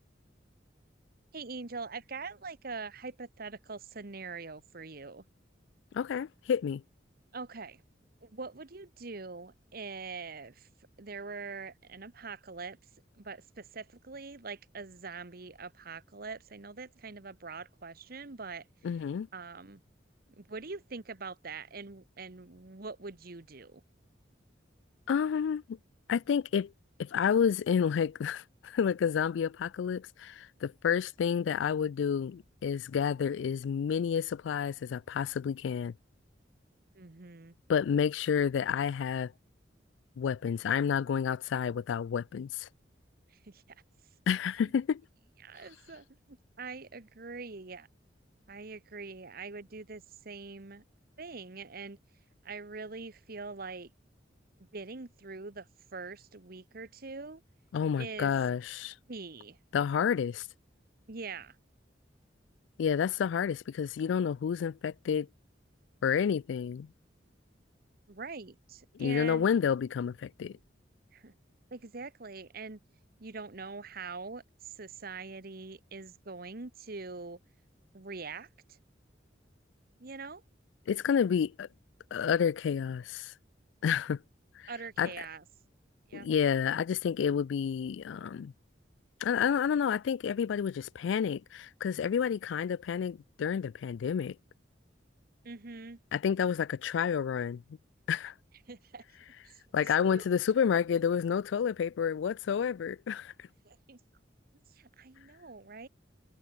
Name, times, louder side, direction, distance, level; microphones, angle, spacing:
voice 1, 1.3-5.2 7.3-7.8 8.2-10.7 11.0-18.7 19.3-19.8 20.3-23.8 36.9-37.6 43.3-43.7 45.4-47.9 48.5-50.8 51.2-52.0 52.4-53.9 54.6-57.4 58.0-58.4 59.1-59.6 61.1-61.6 68.1-69.5 71.1-71.3 71.7-72.8 73.2-77.4 77.9-78.8 80.0-80.4 84.7-85.4 86.1-86.3 95.4-96.0 98.7-99.2 99.4-99.6 100.0-100.4 103.6-104.0 104.7-105.9, right 4 dB, 55° right, 1.2 m, -43 dB
voice 2, 5.9-6.8 18.8-19.3 25.1-25.8 26.1-26.7 27.0-35.9 37.7-39.3 40.2-42.7 44.3-45.0 57.7-58.9 59.7-60.5 62.8-65.3 66.0-66.9 69.0-70.6 80.9-81.7 82.1-83.3 83.8-84.2 84.6-84.7 85.0-85.1 86.1-88.5 89.2-94.4 96.1-97.6 98.1-98.3 99.7-103.3, left 7 dB, 85° left, 0.3 m, -29 dB
head